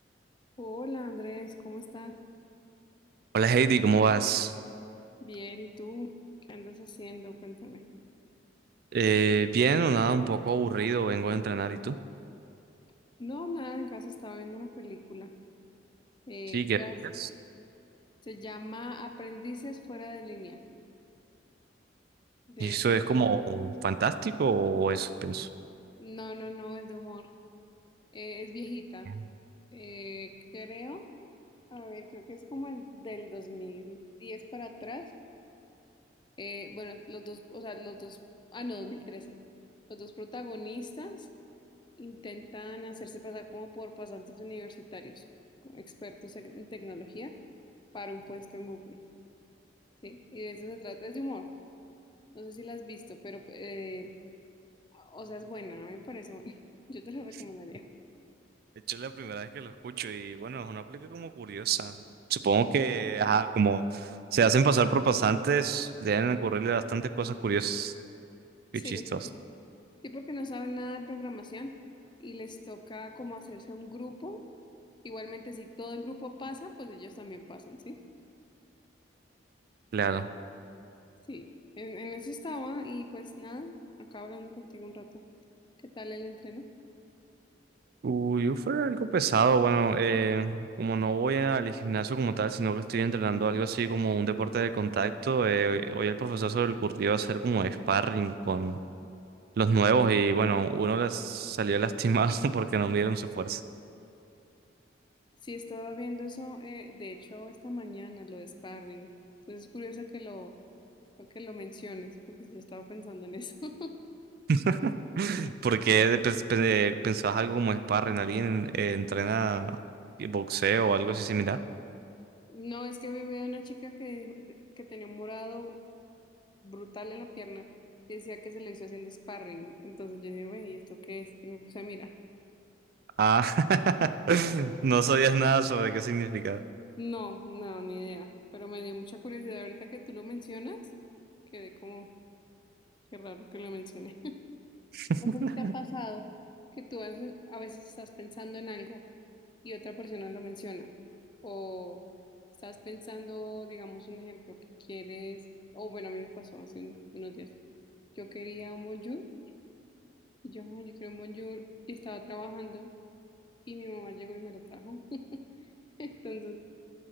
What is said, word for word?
Hola Andrés, ¿cómo estás? Hola Heidi, ¿cómo vas? Bien, ¿y tú? ¿Qué andas haciendo? Cuéntame. Eh, bien o nada, un poco aburrido, vengo a entrenar, ¿y tú? No, nada, en casa estaba viendo una película. Sí, Eh, ¿qué ya piensas? se llama Aprendices fuera de línea. ¿Y eso es De... como fantástico o es suspenso? No, no, no, es de humor. Eh, es viejita. Eh, creo, a ver, creo que es como el del dos mil diez para atrás. Eh, bueno, los dos, o sea, los dos, ah, no, dos mil trece. Los dos protagonistas intentan hacerse pasar como por pasantes universitarios, como expertos en tecnología, para un puesto en Google. Sí, y de eso se trata, es de humor. No sé si la has visto, pero, eh, o sea, es buena, a mí me parece buena. Yo te la recomendaría. De hecho, es la primera vez que lo escucho y bueno, es una película como curiosa. Supongo que, ajá, como se hacen pasar por pasantes, deben ocurrirle bastantes cosas curiosas y chistosas. Sí, sí, porque no saben nada de programación y les toca como hacerse un grupo. Igualmente, si todo el grupo pasa, pues ellos también pasan, ¿sí? Claro. Sí, en, en eso estaba y pues nada, acá hablando contigo un rato. ¿Qué tal el entreno? Uy, fue algo pesado. Bueno, eh, como no voy al gimnasio como tal, sino que estoy entrenando algo así como un deporte de contacto, eh, hoy el profesor se le ocurrió hacer como sparring con los nuevos y bueno, uno les salió lastimado porque no midieron su fuerza. Sí, estaba viendo eso, eh, de hecho, esta mañana, lo de sparring. Entonces es curioso que lo, que lo menciones, porque yo estaba pensando en eso. Porque pues, pe- pensabas algo como sparring, alguien eh, entrena boxeo o algo así similar. No, es que vi vi a una chica que, que tenía un morado brutal en la pierna y decía que se le hizo haciendo sparring. Entonces yo dije, güey, ¿esto qué es? Y me puse a mirar. Ah, no sabías nada sobre qué significaba. No, no, ni idea. Pero me dio mucha curiosidad ahorita que tú lo mencionas. Quedé como, qué raro que lo mencioné. No sé si te ha pasado que tú a veces, a veces estás pensando en algo y otra persona lo menciona. O estás pensando, digamos, un ejemplo que quieres, o bueno, a mí me pasó hace un- unos días. Yo quería un bonjour y yo, "Ah, yo quiero un bonjour", y estaba trabajando y mi mamá llegó y me lo trajo. Entonces,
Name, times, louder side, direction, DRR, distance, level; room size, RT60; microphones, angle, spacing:
voice 1, 0.6-2.2 5.2-6.1 6.5-7.8 13.2-15.3 16.3-16.9 18.2-20.6 22.5-23.0 26.0-27.3 28.1-29.1 29.7-31.3 31.7-35.1 36.4-38.2 38.5-39.4 39.9-41.3 42.0-45.2 45.6-47.4 47.9-49.0 50.0-51.5 52.3-54.1 54.9-56.6 56.9-57.8 68.7-69.4 70.0-71.7 72.2-74.4 75.0-78.0 81.3-81.5 81.8-85.2 85.8-86.7 105.4-109.1 109.5-110.5 111.2-113.9 122.5-125.8 126.6-127.7 128.1-132.1 137.0-140.9 141.5-142.1 143.1-144.4 145.2-146.2 146.7-149.0 149.6-150.9 151.4-152.0 152.6-154.6 154.9-155.4 155.7-157.5 158.2-159.3 160.4-162.9 163.7-165.4 166.0-166.6, left 2 dB, 25° left, 7 dB, 0.5 m, -41 dB
voice 2, 3.3-4.5 8.9-12.0 16.5-16.8 17.2-17.3 22.6-25.5 29.1-29.2 58.9-62.0 62.3-67.9 68.7-69.2 79.9-80.3 88.0-98.8 99.6-103.6 114.5-119.8 120.2-121.6 133.2-136.6 144.9-145.7, right 5 dB, 55° right, 12 dB, 0.4 m, -27 dB
7.9 x 7.7 x 5.8 m, 2.7 s
head